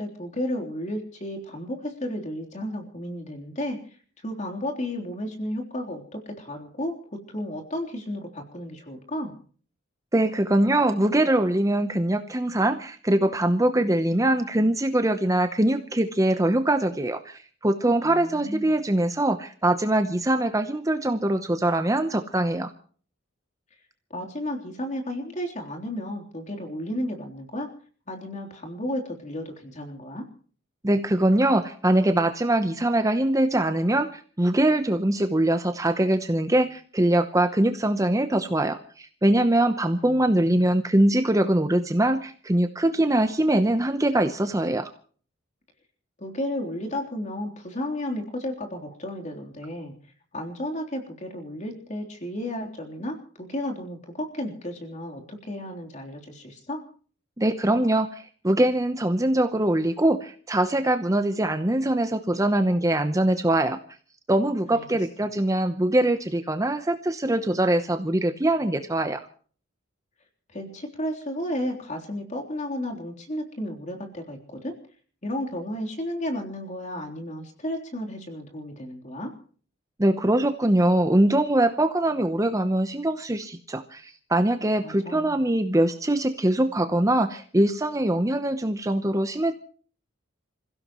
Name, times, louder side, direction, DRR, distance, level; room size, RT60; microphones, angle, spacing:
voice 1, 0.0-3.8 4.2-9.4 18.0-18.7 24.1-27.7 28.1-30.2 40.1-40.7 46.2-49.9 50.3-56.8 64.7-64.8 65.2-65.3 70.5-74.7 75.2-79.3 84.8-85.4, left 1 dB, 35° left, 2 dB, 3.6 m, -33 dB
voice 2, 10.1-22.7 30.8-44.9 57.4-63.8 64.3-69.2 80.0-89.5, right 1 dB, 15° right, 8 dB, 0.9 m, -23 dB
28.0 x 16.0 x 3.1 m, 0.43 s
head